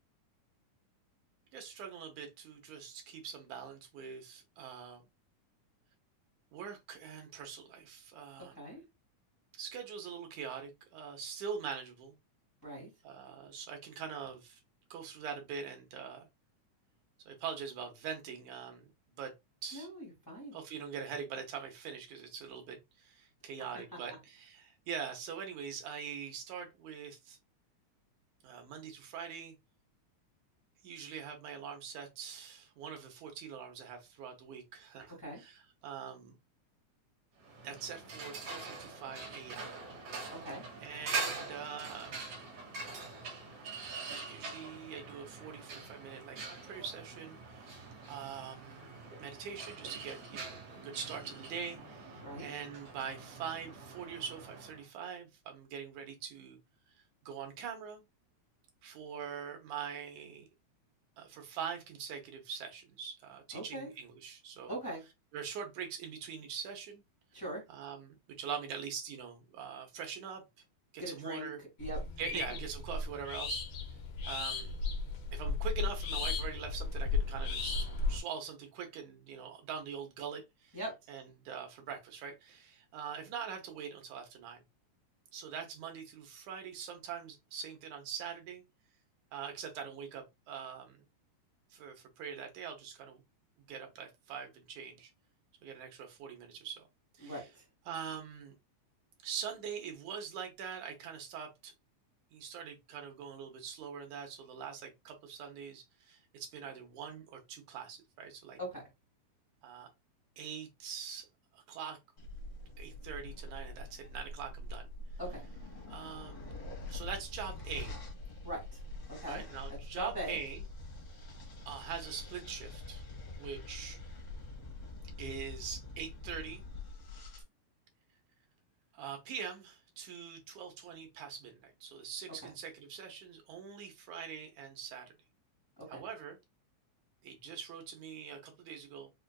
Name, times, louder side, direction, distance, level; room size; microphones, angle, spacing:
voice 1, 1.5-5.0 6.5-8.8 9.6-12.2 13.0-14.6 14.9-16.3 17.3-18.9 19.2-19.3 19.6-19.9 20.5-27.4 28.4-29.6 30.8-36.4 37.6-39.6 40.8-42.1 44.3-46.4 46.6-56.6 57.2-58.0 58.8-60.5 61.2-64.7 65.3-67.0 67.7-70.4 70.9-71.6 72.2-74.0 74.2-74.8 75.3-80.8 81.1-84.6 85.3-88.6 89.3-91.0 91.7-93.2 93.6-95.1 95.6-96.8 97.1-97.5 97.9-98.6 99.2-101.7 102.3-108.6 109.6-109.9 110.4-111.3 111.5-112.0 112.8-114.9 115.9-118.0 119.3-120.6 121.7-123.0 123.4-124.0 125.2-126.6 128.9-135.1 135.9-136.4 137.2-139.1, right 7 dB, 75° right, 2.2 m, -43 dB
voice 2, 19.7-20.6 35.2-35.4 40.3-40.6 52.2-52.5 63.5-63.9 64.7-65.0 67.3-67.6 71.0-71.5 71.8-72.0 80.7-80.9 97.2-97.6 108.6-108.8 115.2-115.4 118.4-118.8 119.1-119.4 119.9-120.4 132.4-132.5 135.8-136.0, right 1 dB, 15° left, 0.7 m, -41 dB
sound 1, 37.4-54.8, right 4 dB, 60° right, 2.0 m, -44 dB
sound 2, 71.8-78.2, left 4 dB, 85° left, 1.1 m, -35 dB
sound 3, 112.2-127.4, left 2 dB, 55° left, 1.3 m, -45 dB
5.4 x 2.4 x 2.3 m
omnidirectional pair, 3.5 m